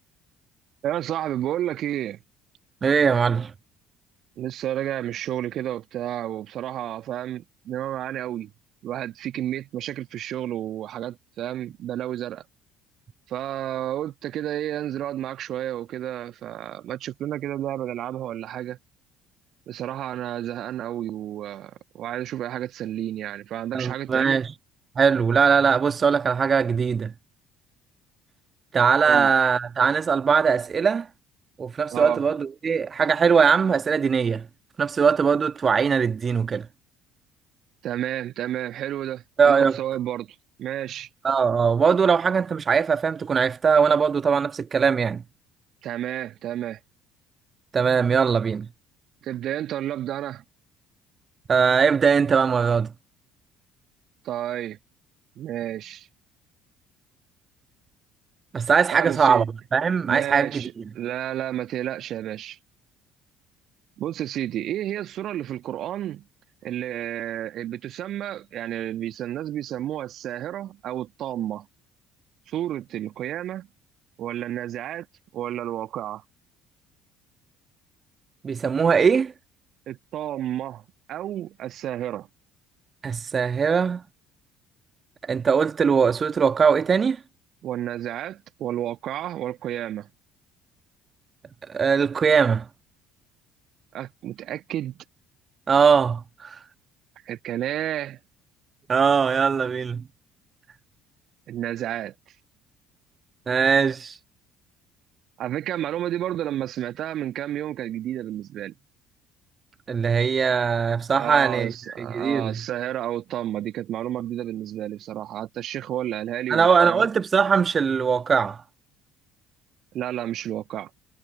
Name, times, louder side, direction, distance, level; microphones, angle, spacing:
voice 1, 0.8-2.2 4.4-8.5 8.8-12.4 13.3-18.8 19.7-24.4 29.0-29.3 31.9-32.2 37.8-41.1 45.8-46.8 49.2-50.4 54.2-54.8 55.4-56.1 58.9-59.5 60.0-62.6 64.0-66.2 66.6-71.7 72.5-73.7 74.2-75.1 75.3-76.2 79.9-80.8 81.1-82.3 87.6-90.1 93.9-95.0 97.2-98.2 101.5-102.1 105.4-108.7 111.1-117.1 119.9-120.9, right 12 dB, 50° right, 1.4 m, -31 dB
voice 2, 2.8-3.5 23.7-24.5 24.9-27.1 28.7-31.1 31.6-34.5 34.8-36.7 39.4-39.8 41.2-45.2 47.7-48.7 51.5-52.9 58.5-60.9 78.4-79.3 83.0-84.0 85.2-87.2 91.7-92.7 95.7-96.6 98.9-100.1 103.5-104.2 109.9-112.6 116.5-118.6, right 6 dB, 35° right, 1.7 m, -21 dB
figure-of-eight pair, 55°, 0 cm